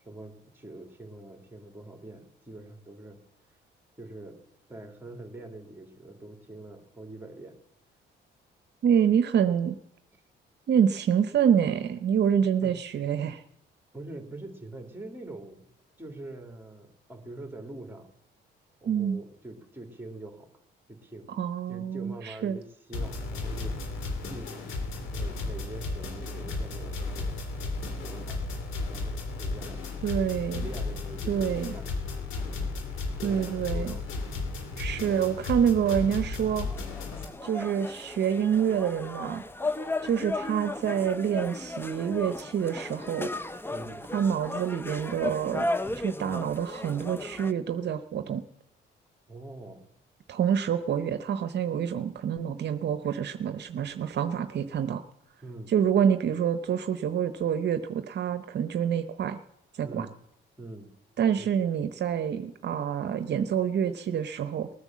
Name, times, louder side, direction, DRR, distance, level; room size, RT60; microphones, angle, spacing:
voice 1, 0.0-3.2 4.0-4.4 4.7-7.6 12.6-12.8 13.9-15.7 16.0-18.1 18.8-20.5 20.9-21.3 21.7-23.7 24.3-24.7 25.1-27.3 27.9-29.8 30.6-31.9 32.4-32.7 33.2-34.1 43.7-44.0 49.3-49.9 55.4-55.7 59.8-60.1 60.6-60.9 61.4-61.6, right 2 dB, 10° right, 4 dB, 3.1 m, -44 dB
voice 2, 8.8-9.8 10.7-13.4 18.9-19.2 21.3-22.6 30.0-30.7 31.3-31.7 33.2-33.9 34.8-36.7 37.4-39.4 40.0-43.3 44.1-45.7 46.0-48.4 50.3-55.0 55.7-59.4 59.7-60.1 61.2-64.7, right 8 dB, 60° right, 10 dB, 0.9 m, -27 dB
sound 1, 22.9-37.2, left 3 dB, 85° left, 3.1 m, -34 dB
sound 2, 36.4-47.5, left 2 dB, 10° left, 0.7 m, -35 dB
19.5 x 9.6 x 7.4 m, 0.80 s
cardioid pair, 90°, 20 cm